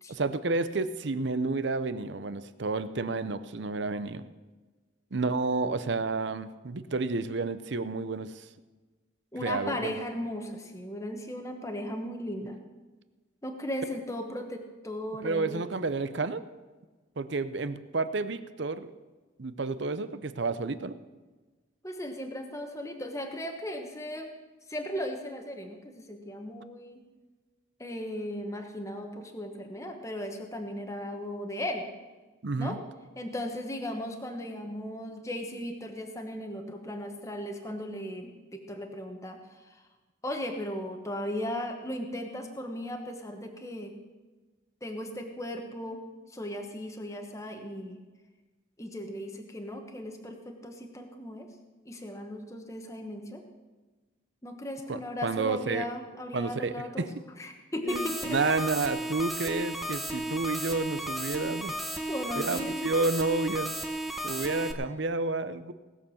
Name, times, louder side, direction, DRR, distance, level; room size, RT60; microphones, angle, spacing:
voice 1, 0.1-4.2 5.1-8.5 9.4-9.9 15.2-16.4 17.2-18.9 19.4-21.0 32.4-32.8 54.9-55.9 56.3-57.1 57.8-61.7 62.4-63.8 64.2-65.7, right 3 dB, 60° right, 13 dB, 0.7 m, -30 dB
voice 2, 9.3-12.6 13.4-15.7 21.8-24.3 24.7-27.0 27.8-31.9 32.6-32.8 33.2-39.8 40.2-43.9 44.8-46.0 46.3-48.0 48.8-51.5 51.8-53.4 54.4-57.1 57.4-58.4 62.1-62.9, left 1 dB, 15° left, 4 dB, 1.2 m, -37 dB
sound 1, 57.9-64.7, right 1 dB, ahead, 0.9 m, -34 dB
18.5 x 7.0 x 7.1 m, 1.3 s
head